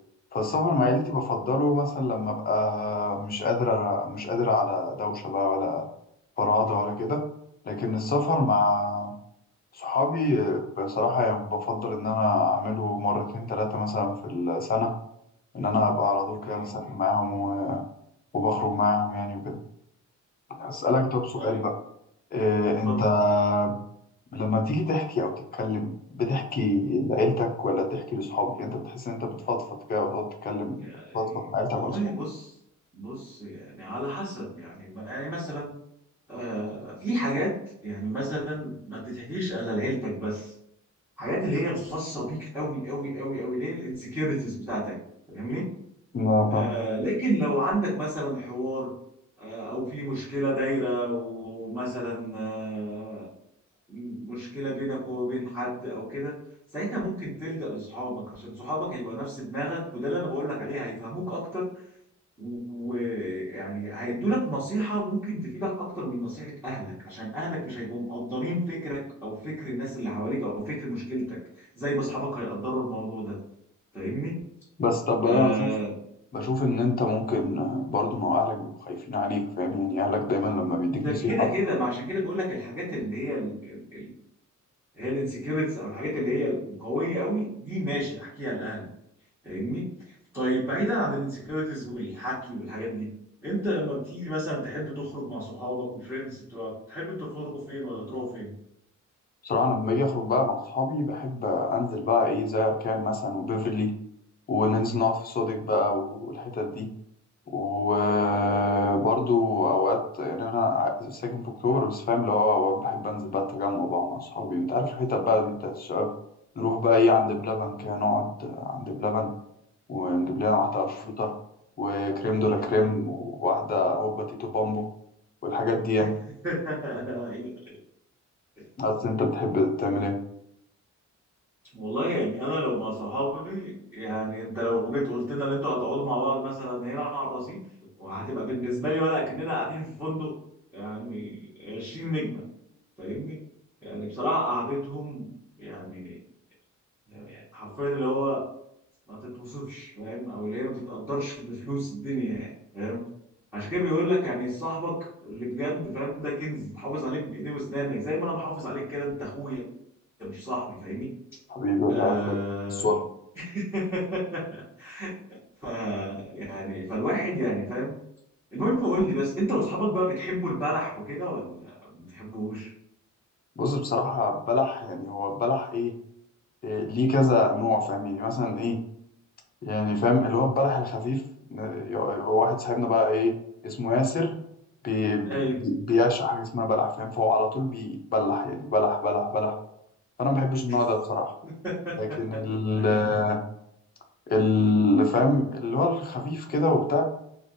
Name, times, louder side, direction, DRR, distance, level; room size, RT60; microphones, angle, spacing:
voice 1, 0.3-5.9 6.4-7.2 7.6-9.1 9.7-14.9 15.5-17.8 18.3-19.6 20.5-21.7 22.3-23.8 24.3-30.9 31.1-32.0 46.1-46.7 74.8-75.7 76.3-81.5 99.4-103.9 104.5-106.9 107.5-116.1 116.6-119.3 119.9-121.3 121.8-124.9 125.4-126.1 128.8-130.2 161.5-162.4 162.7-163.0 173.6-176.0 176.6-178.8 179.6-181.2 181.5-183.4 183.6-184.3 184.8-185.4 185.6-189.5 190.2-191.3 192.0-193.4 194.3-197.0, left 3 dB, 30° left, 4 dB, 0.4 m, -25 dB
voice 2, 16.4-17.0 21.4-21.7 22.8-23.0 30.8-31.4 31.7-32.5 32.9-35.7 36.3-40.5 41.2-45.0 45.3-45.7 46.5-48.9 49.4-53.3 53.9-56.4 56.7-61.7 62.4-73.4 73.9-74.4 75.2-75.9 80.9-84.1 84.9-88.9 89.4-89.9 90.3-93.1 93.4-98.5 122.6-123.0 126.0-126.1 126.4-127.8 128.6-128.7 131.7-137.6 138.0-140.3 140.7-142.4 143.0-143.4 143.8-145.3 145.6-146.2 147.1-148.4 149.1-153.0 153.5-159.6 160.2-161.1 161.9-163.0 163.4-168.0 168.5-172.7 185.2-185.6 191.4-193.0, equal, 10° right, -10 dB, 1.0 m, -31 dB
3.3 x 2.3 x 2.5 m, 0.74 s
wide cardioid pair, 180°, 30 cm